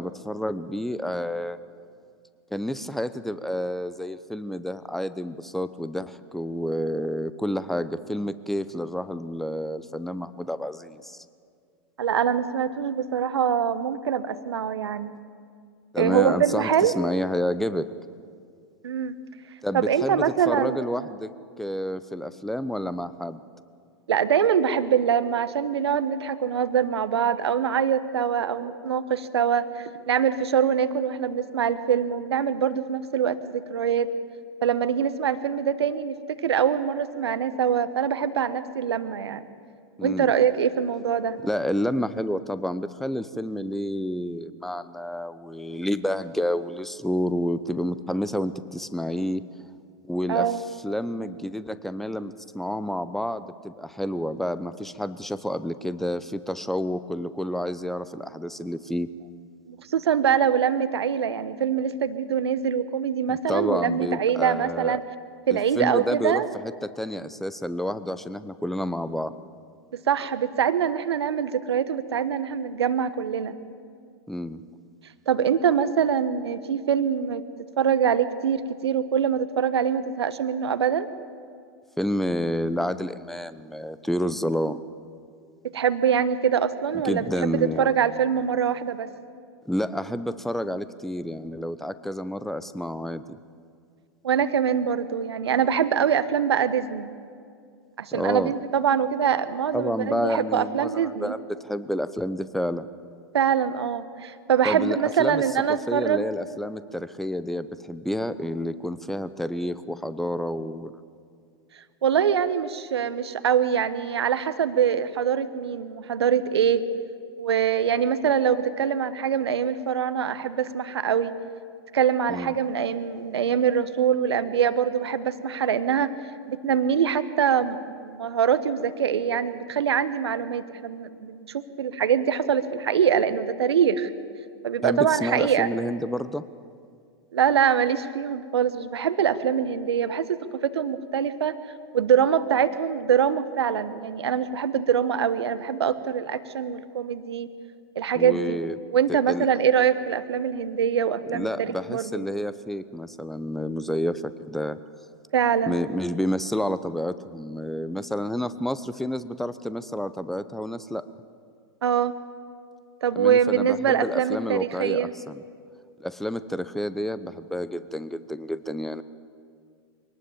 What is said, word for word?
بتفرج بيه آه، كان نفسي حياتي تبقى زي الفيلم ده، عادي انبساط وضحك وكل حاجة. فيلم الكيف للراحل الفنان محمود عبد العزيز. لا انا ما سمعتوش بصراحة، ممكن ابقى اسمعه يعني. إيه تمام، هو فيلم أنصحك حلو؟ تسمعيه هيعجبك. مم. طب طب انت بتحبي تتفرجي مثلا، لوحدك آه، في الأفلام ولا مع حد؟ لا دايما بحب اللمة عشان بنقعد نضحك ونهزر مع بعض او نعيط سوا او نتناقش سوا، نعمل فشار وناكل واحنا بنسمع الفيلم، وبنعمل برضو في نفس الوقت ذكريات. فلما نيجي نسمع الفيلم ده تاني نفتكر اول مرة سمعناه سوا، فانا بحب عن نفسي اللمة يعني. وانت مم. رأيك ايه في الموضوع ده؟ لا اللمة حلوة طبعا، بتخلي الفيلم ليه معنى وليه بهجة وليه سرور، وتبقى متحمسة وانت بتسمعيه. اه والأفلام الجديدة كمان لما تسمعوها مع بعض بتبقى حلوة بقى، ما فيش حد شافه قبل كده، في تشوق اللي كله عايز يعرف الأحداث اللي فيه. خصوصا بقى لو لمة عيلة، يعني فيلم لسه جديد ونازل وكوميدي مثلا، طبعا ولمة عيلة مثلا بيبقى في العيد الفيلم او ده بيروح كده. في حتة تانية أساسا لوحده عشان احنا كلنا مع بعض. صح، بتساعدنا ان احنا نعمل ذكريات وبتساعدنا ان احنا نتجمع كلنا. مم. طب انت مثلا في فيلم بتتفرج عليه كتير كتير وكل ما تتفرج عليه ما تزهقش منه ابدا؟ فيلم لعادل إمام آه، طيور الظلام. بتحب يعني كده اصلا، ولا جدا بتحب تتفرج يعني. على الفيلم مرة واحدة بس؟ لا أحب أتفرج عليه كتير، يعني لو اتعاد كذا مرة أسمعه عادي. وانا كمان برضو، يعني انا بحب قوي افلام بقى ديزني عشان انا بنت اه طبعا وكده، معظم طبعا البنات بقى، بيحبوا يعني افلام معظم البنات ديزني. بتحب الأفلام دي فعلا. فعلا اه. طب فبحب مثلا الأفلام ان انا الثقافية اللي اتفرج. هي الأفلام التاريخية دي بتحبيها، اللي يكون فيها تاريخ وحضارة و... والله يعني مش مش قوي، يعني على حسب حضارة مين وحضارة ايه. ويعني مثلا لو بتتكلم عن حاجة من ايام الفراعنة احب اسمعها قوي. بتتكلم على حاجة مم. من ايام من ايام الرسول والانبياء برضو بحب اسمعها، لانها بتنمي لي حتى مهاراتي وذكائي، يعني بتخلي عندي معلومات. احنا بن- بنشوف الحاجات دي حصلت في الحقيقة لانه ده تاريخ، فبيبقى تحب طبعا تسمعي الأفلام حقيقة. الهندي برضه؟ لا لا ماليش فيهم خالص، مش بحب الافلام الهنديه، بحس ثقافتهم مختلفه والدراما بتاعتهم دراما فعلا. يعني انا مش بحب الدراما قوي، انا بحب اكتر الاكشن والكوميدي، الحاجات دي. وانت مثلا ايه و... رايك في الافلام الهنديه وافلام لا التاريخ بحس برضو؟ اللي هي فيك مثلا، مزيفة كده، فعلا. م- مش بيمثلوا على طبيعتهم. مثلا هنا في مصر في ناس بتعرف تمثل على طبيعتها وناس لا. اه. طب فاهماني؟ فأنا وبالنسبه بحب للافلام الأفلام الواقعية التاريخيه؟ أحسن. الأفلام التاريخية دي بحبها جدا جدا جدا يعني.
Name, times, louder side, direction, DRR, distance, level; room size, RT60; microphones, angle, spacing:
voice 1, 0.0-1.6 2.5-11.2 15.9-17.8 19.6-21.3 21.6-23.4 40.0-40.3 41.4-49.4 50.1-50.5 50.8-59.1 63.3-65.0 65.5-69.3 74.3-74.6 82.0-84.8 87.0-87.9 89.7-93.4 98.1-98.5 99.7-102.9 104.6-105.4 105.9-110.9 122.3-122.5 134.8-136.4 148.2-148.8 149.1-149.5 151.3-154.8 155.7-161.0 163.1-165.4 166.0-169.0, equal, ahead, 13 dB, 0.8 m, -29 dB
voice 2, 12.0-15.1 16.0-16.9 18.8-19.2 19.7-21.1 24.1-34.1 34.6-36.2 36.4-39.4 40.0-41.4 50.3-50.6 59.7-65.0 65.5-66.5 69.9-73.5 75.3-77.4 77.8-81.1 85.7-89.1 94.2-97.1 98.0-101.3 103.3-106.2 112.0-116.9 117.4-121.3 121.9-126.1 126.5-134.1 134.6-135.7 137.3-140.3 140.5-141.6 141.9-147.5 147.9-148.6 148.9-152.2 155.3-155.8 161.8-162.2 163.0-165.1, right 8 dB, 75° right, 13 dB, 1.2 m, -24 dB
23.5 x 19.0 x 7.2 m, 2.3 s
figure-of-eight pair, 100°, 14 cm